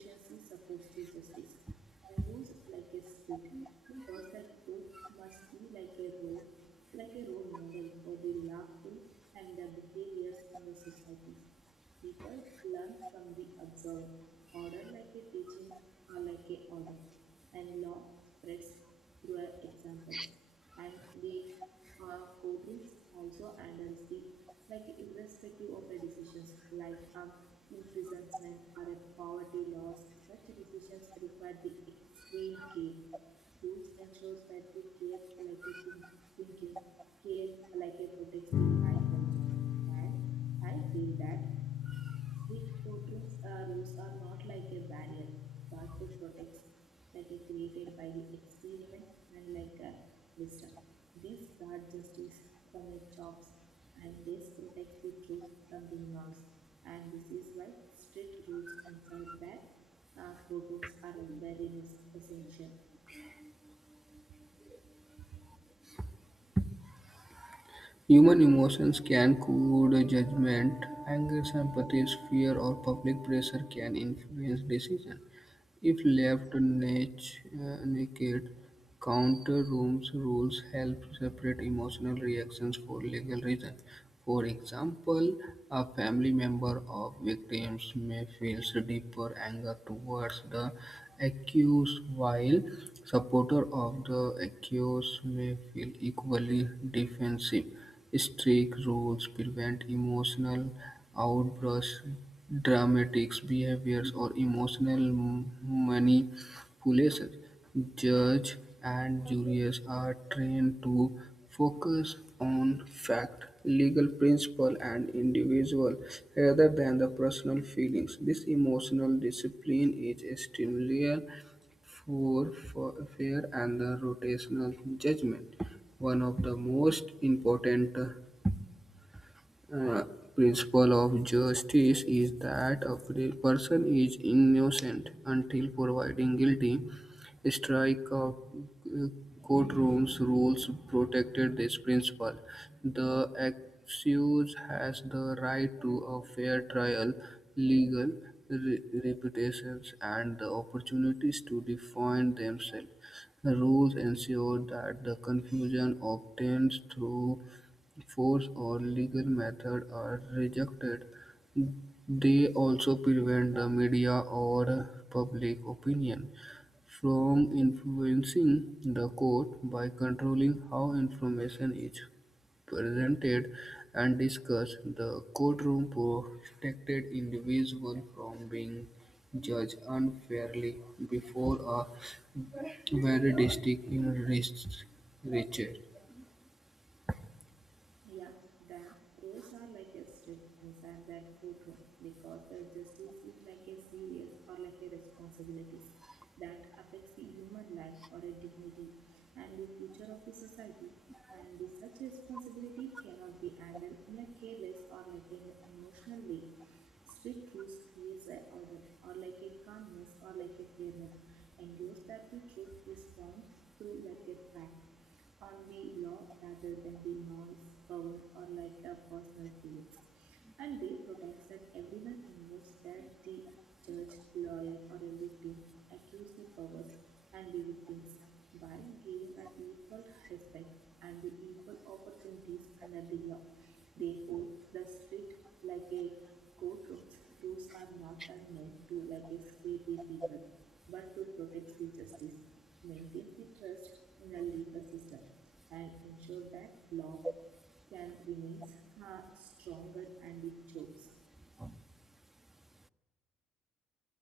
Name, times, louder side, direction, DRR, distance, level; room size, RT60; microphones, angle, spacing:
voice 1, 0.0-1.6 2.0-3.5 3.9-6.5 6.9-11.4 12.0-14.1 14.5-15.8 16.1-17.0 17.5-18.1 18.4-18.8 19.2-20.3 20.8-21.5 22.0-24.4 24.7-27.4 27.7-32.0 32.3-33.0 33.6-36.1 36.4-36.9 37.2-39.4 39.9-40.2 40.6-41.5 42.3-45.4 45.7-46.6 47.1-50.0 50.4-50.8 51.1-53.5 53.9-56.4 56.8-59.7 60.1-62.7 71.4-71.5 188.0-213.5 213.8-228.1 228.5-230.7 231.0-236.3 236.6-240.5 240.9-242.4 242.8-245.3 245.7-247.2 247.9-251.1, right 8 dB, 65° right, 4 dB, 3.0 m, -46 dB
sound 1, 38.5-46.2, left 11 dB, 50° left, 0.9 m, -37 dB
voice 2, 63.1-63.5 66.6-66.7 67.3-75.2 75.8-78.4 79.0-84.0 84.3-102.2 102.5-107.3 107.7-108.6 108.8-111.3 111.6-121.4 121.9-125.7 126.0-128.2 128.4-128.6 129.7-130.1 130.4-139.1 139.4-143.5 143.9-148.2 148.5-157.4 158.2-161.2 161.5-161.7 162.1-166.6 166.9-172.1 172.7-176.3 176.6-178.9 179.3-184.8 185.2-185.8 186.2-186.3 251.6-251.7, right 2 dB, 10° right, 11 dB, 1.3 m, -30 dB
25.0 x 24.5 x 9.5 m, 1.3 s
cardioid pair, 95°, 3 cm